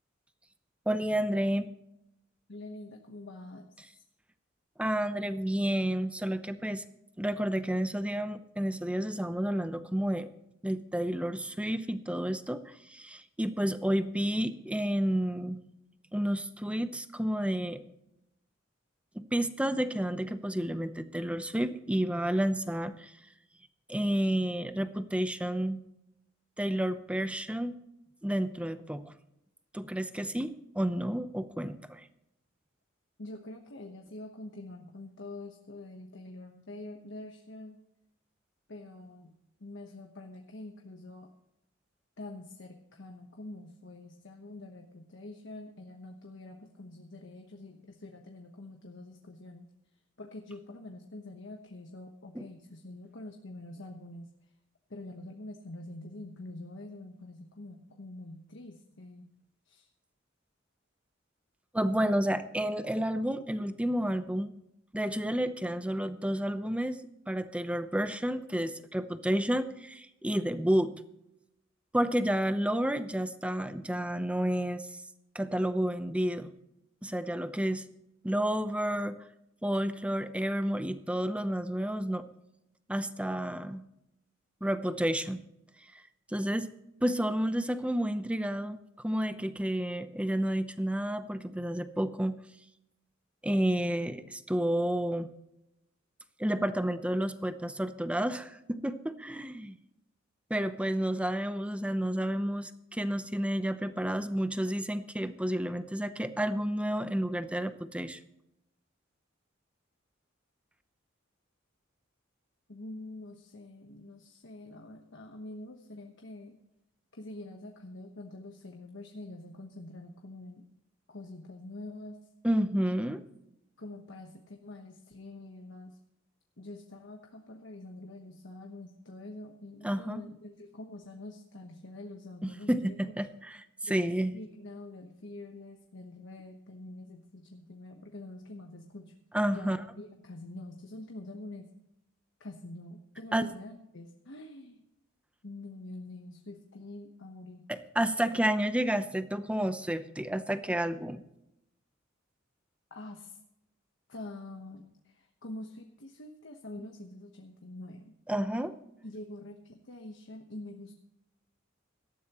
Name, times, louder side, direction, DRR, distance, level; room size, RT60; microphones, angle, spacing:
voice 1, 0.9-1.7 4.8-6.8 7.2-10.3 10.6-15.6 16.1-17.8 19.2-23.1 23.9-25.8 26.6-27.7 28.2-29.1 29.7-32.0 61.7-64.5 64.9-67.0 67.3-70.9 71.9-74.9 75.3-76.5 77.0-77.8 78.2-79.2 79.6-82.2 82.9-83.8 84.6-85.4 86.3-86.7 87.0-88.8 89.0-92.3 93.4-95.3 96.4-99.8 100.5-108.2 122.4-123.2 129.8-130.3 132.4-133.6 133.8-134.4 139.3-139.8 143.3-143.4 147.7-151.2 158.3-158.7, right 1 dB, 5° right, 10 dB, 0.8 m, -30 dB
voice 2, 2.5-3.7 33.2-37.8 38.7-39.3 39.6-41.3 42.2-49.7 50.2-54.3 54.9-59.3 59.6-59.9 112.7-116.6 117.1-120.7 121.1-122.2 123.8-126.0 126.6-133.1 133.8-139.1 139.5-141.7 142.4-144.8 145.4-147.7 149.8-149.9 152.9-153.4 154.1-158.1 159.0-160.9, left 2 dB, 65° left, 3 dB, 1.2 m, -45 dB
18.0 x 13.5 x 3.1 m, 0.83 s
head